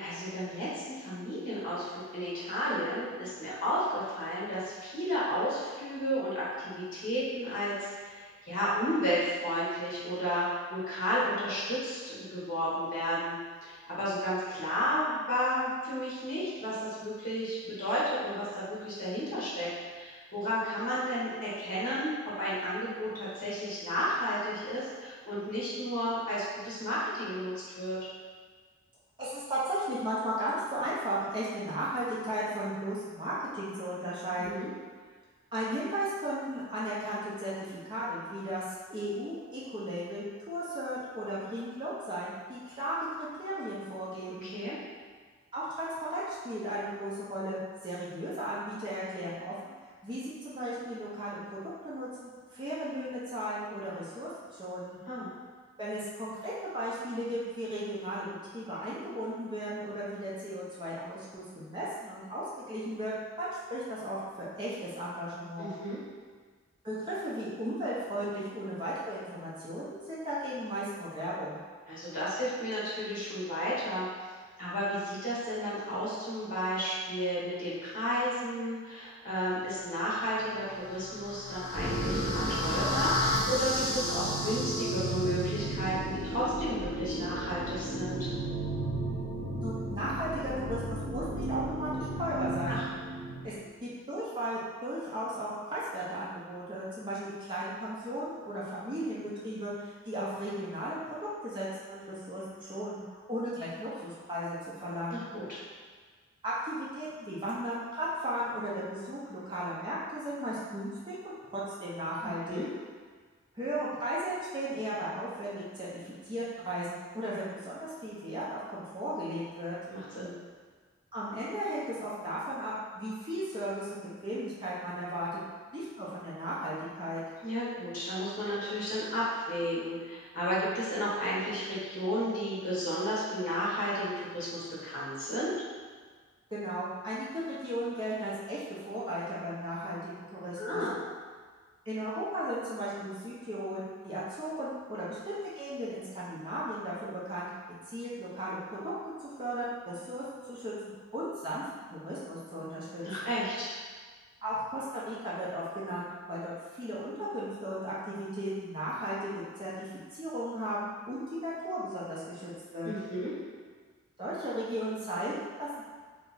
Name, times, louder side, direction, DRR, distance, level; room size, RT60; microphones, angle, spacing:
voice 1, 0.0-13.4 13.6-22.1 22.4-28.0 34.4-34.7 44.4-44.7 55.1-55.3 65.6-66.0 71.9-74.3 74.6-88.3 92.7-92.8 105.1-105.6 112.2-112.7 119.9-120.3 127.4-135.5 140.6-140.9 153.0-153.8 162.8-163.3, equal, 40° left, -8 dB, 1.4 m, -33 dB
voice 2, 29.2-34.6 35.5-38.6 38.9-44.5 45.5-49.7 50.0-54.3 54.6-55.0 55.8-65.7 66.8-71.6 89.6-92.8 93.4-93.5 93.8-105.3 106.4-112.6 113.5-119.8 121.1-125.4 125.7-127.2 136.5-140.8 141.9-147.5 147.9-148.9 149.4-153.3 154.4-162.9 164.2-165.8, equal, 25° right, -8 dB, 0.7 m, -36 dB
sound 1, 80.8-85.8, left 2 dB, 10° left, 0.7 m, -33 dB
sound 2, 81.7-93.7, right 1 dB, 50° right, 1.5 m, -35 dB
3.4 x 2.9 x 4.0 m, 1.5 s
head